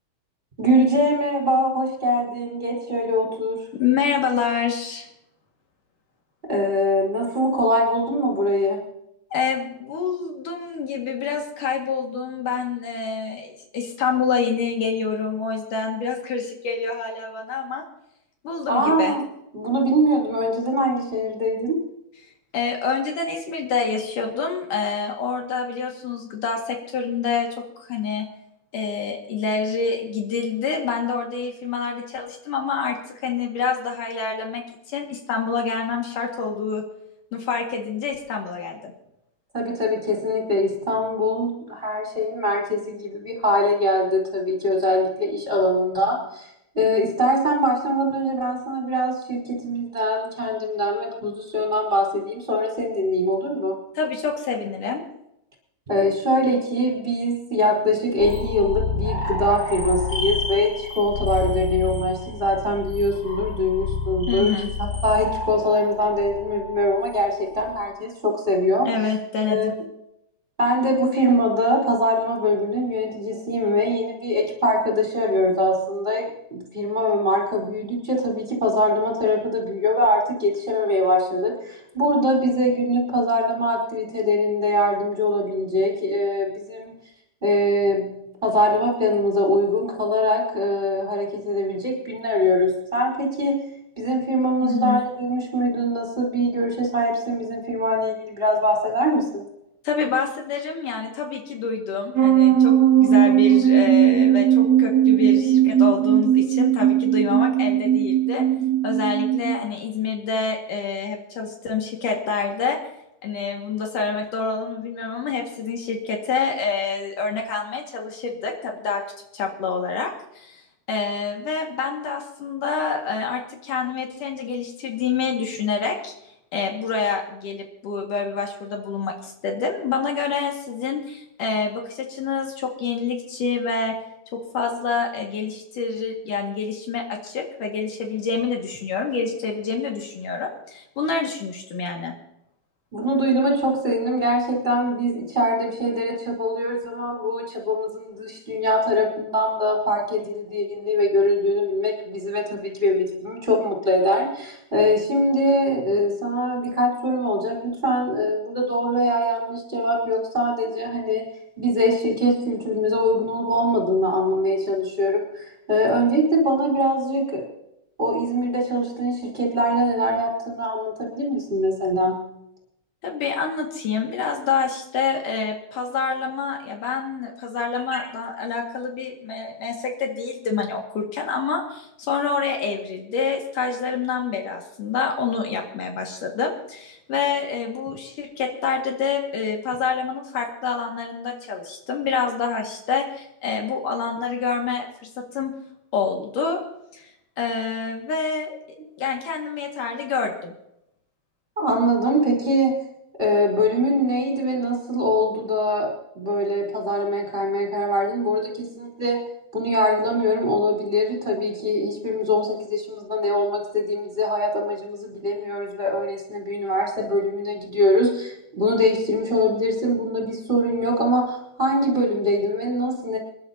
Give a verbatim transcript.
Gülce merhaba, hoş geldin. Geç şöyle otur. Merhabalar. Ee, nasıl, kolay buldun mu burayı? E, buldum gibi biraz kayboldum. Ben e, İstanbul'a yeni geliyorum. O yüzden biraz karışık geliyor hala bana ama buldum gibi. Aa, bunu bilmiyordum. Önceden hangi şehirdeydin? E, önceden İzmir'de yaşıyordum. E, orada biliyorsunuz gıda sektöründe çok hani e, ileri gidildi. Ben de orada iyi firmalarda çalıştım ama artık hani biraz daha ilerlemek için İstanbul'a gelmem şart olduğunu fark edince İstanbul'a geldim. Tabii tabii, kesinlikle İstanbul her şeyin merkezi gibi bir hale geldi tabii ki, özellikle iş alanında. Ee, istersen başlamadan önce ben sana biraz şirketimizden, kendimden ve pozisyondan bahsedeyim. Sonra seni dinleyeyim, olur mu? Tabii çok sevinirim. Ee, şöyle ki biz yaklaşık elli yıllık bir gıda firmasıyız ve çikolatalar üzerine yoğunlaştık. Zaten biliyorsundur, Hı duymuşsundur. hı. Hatta hiç çikolatalarımızdan denedin mi bilmiyorum ama gerçekten herkes çok seviyor. Evet, Ee, denedim. Ben de bu firmada pazarlama bölümünün yöneticisiyim ve yeni bir ekip arkadaşı arıyoruz aslında. Firma ve marka büyüdükçe tabii ki pazarlama tarafı da büyüyor ve artık yetişememeye başladık. Burada bize günlük pazarlama aktivitelerinde yardımcı olabilecek, e, bizim e, pazarlama planımıza uygun kalarak e, hareket edebilecek birini arıyoruz. Sen peki bizim Hı firmamızı hı. daha önce duymuş muydun? Nasıl bir görüşe sahipsin? Bizim firmayla ilgili biraz bahseder misin? Tabii bahsederim, yani tabii ki duydum. Hani çok güzel bir e, ve çok köklü bir şirket olduğunuz için tabii ki duymamak elde değildi. Özellikle hani İzmir'de e, hep çalıştığım şirketlerde hani bunu da söylemek doğru olur mu bilmiyorum ama hep sizin şirkete e, örnek almaya çalışırdık. Tabii daha küçük çaplı olarak. E, Ve ben de aslında e, artık kendimi yeterince geliştirdiğimi düşünerek e, buraya gelip bu böyle bir başvuruda bulunmak istedim. Bana göre sizin e, bakış açınız çok yenilikçi ve çok fazla e, geliştir yani gelişime açık ve gelişebileceğimi de düşünüyorum, geliştirebileceğimi de düşünüyorum. Bunları düşünmüştüm yani. Bunu duyduğuma çok sevindim. Gerçekten biz içeride bir şeylere çabalıyoruz ama bu çabamızın dış dünya tarafından da fark edildiğini ve görüldüğünü bilmek bizi ve tabii ki benim ekibimi çok mutlu eder. Ee, şimdi e, sana birkaç sorum olacak. Lütfen e, burada doğru veya yanlış cevap yok. Sadece hani bize, şirket kültürümüze uygun olup olmadığını anlamaya çalışıyorum. Ee, öncelikle bana birazcık o İzmir'de çalıştığın şirketlerde neler yaptığını anlatabilir misin mesela? Tabii anlatayım. Biraz daha işte e, pazarlama, ya ben pazarlama alakalı bir me- meslekte değildim hani okurken ama sonra oraya evrildi. Stajlarımdan beri aslında onu yapmaya başladım. Ve e, bu şirketlerde de e, pazarlamanın farklı alanlarında çalıştım. Biraz daha işte e, bu alanları görme fırsatım oldu. E, Ve yani kendimi yeterli gördüm. Anladım. Peki e, bölümün neydi ve nasıl oldu da böyle pazarlamaya kaymaya karar verdin? Bu arada kesinlikle bunu yargılamıyorum. Olabilir. Tabii ki hiçbirimiz on sekiz yaşımızda ne olmak istediğimizi, hayat amacımızı bilemiyoruz ve öylesine bir üniversite bölümüne gidiyoruz. Bunu değiştirmiş olabilirsin. Bunda bir sorun yok ama hangi bölümdeydin ve nasıl, ne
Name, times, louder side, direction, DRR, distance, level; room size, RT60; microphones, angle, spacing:
voice 1, 0.6-3.6 6.5-8.8 18.7-19.2 19.5-21.8 39.5-46.5 46.7-53.8 55.9-64.5 65.0-68.9 69.4-69.7 70.6-86.9 87.4-93.5 94.0-99.4 142.9-161.2 161.6-167.5 168.0-172.2 177.9-178.0 201.6-202.8 203.2-209.2 209.5-223.2, left 1 dB, 15° right, -2 dB, 4.5 m, -22 dB
voice 2, 3.7-5.1 9.3-17.8 18.4-19.1 22.5-27.5 27.8-28.3 28.7-33.0 33.2-36.8 37.3-38.9 54.0-55.0 64.3-64.7 68.9-69.7 94.6-95.0 99.9-102.7 103.0-108.5 108.8-112.8 113.2-119.0 119.3-120.6 120.9-126.1 126.5-134.0 134.3-142.1 173.0-195.5 195.9-196.6 196.9-197.1 197.4-198.6 199.0-200.5, left 5 dB, 75° left, 1 dB, 3.6 m, -27 dB
sound 1, 58.2-67.8, left 4 dB, 35° left, 3.1 m, -29 dB
sound 2, 102.2-109.6, right 11 dB, 65° right, 2.3 m, -17 dB
27.5 x 11.5 x 2.9 m, 0.81 s
omnidirectional pair, 3.8 m